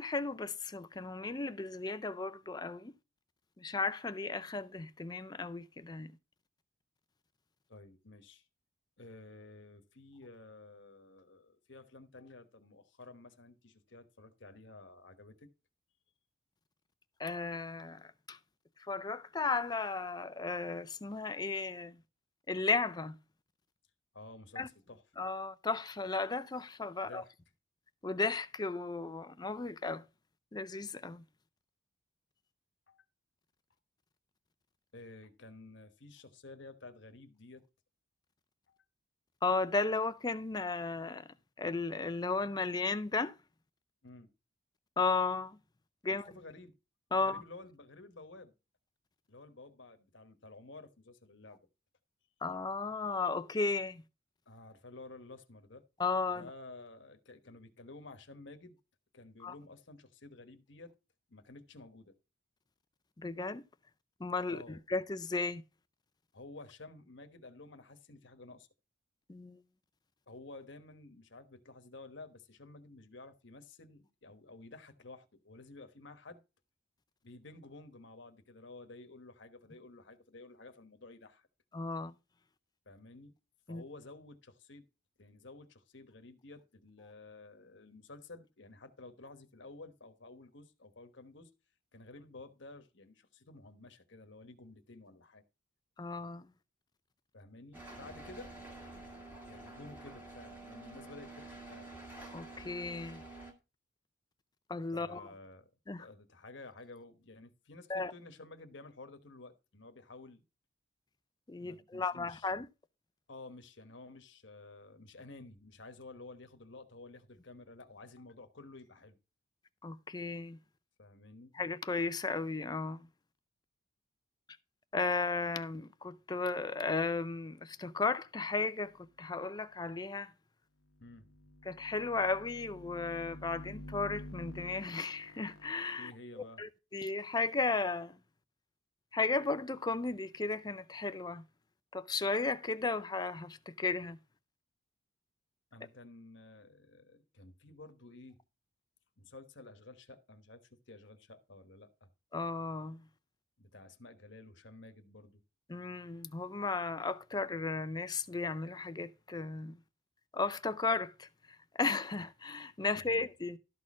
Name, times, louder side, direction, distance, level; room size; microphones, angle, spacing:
voice 1, 0.0-2.9 3.6-6.1 17.2-18.4 18.9-22.0 22.5-23.1 24.6-24.7 25.2-27.2 28.0-30.0 30.5-31.2 39.4-41.3 41.6-43.3 45.0-45.6 46.0-46.3 47.1-47.4 52.4-54.0 56.0-56.5 59.4-59.5 63.2-63.6 64.2-65.6 69.3-69.6 81.7-82.1 83.7-83.8 96.0-96.5 102.3-103.2 104.7-105.3 105.9-106.1 107.9-108.1 111.5-112.7 119.8-120.6 121.6-123.1 124.9-130.3 131.7-136.1 136.6-138.2 139.1-141.4 141.9-144.2 152.3-153.0 155.7-159.7 160.3-161.3 161.7-163.6, left 3 dB, 20° left, 0.4 m, -35 dB
voice 2, 7.7-8.5 9.0-15.5 24.1-25.0 27.0-27.3 32.9-33.0 34.9-37.6 38.7-38.8 44.0-44.3 46.1-46.7 47.2-48.5 49.3-51.6 54.5-55.8 56.3-58.8 59.1-60.9 61.3-62.1 64.5-64.8 66.3-68.7 70.3-76.4 77.2-81.5 82.9-83.3 83.7-84.9 85.2-91.5 91.9-95.4 97.3-98.5 99.5-101.9 104.9-105.7 106.0-110.4 111.6-112.5 113.3-119.2 121.0-121.5 131.0-131.3 136.0-136.6 145.7-148.4 149.2-152.1 153.6-155.4 163.0-163.2, left 2 dB, 60° left, 1.2 m, -52 dB
sound 1, 97.7-103.5, right 2 dB, 10° right, 1.9 m, -49 dB
sound 2, 131.0-135.7, left 1 dB, 80° left, 1.0 m, -49 dB
12.5 x 4.2 x 6.0 m
head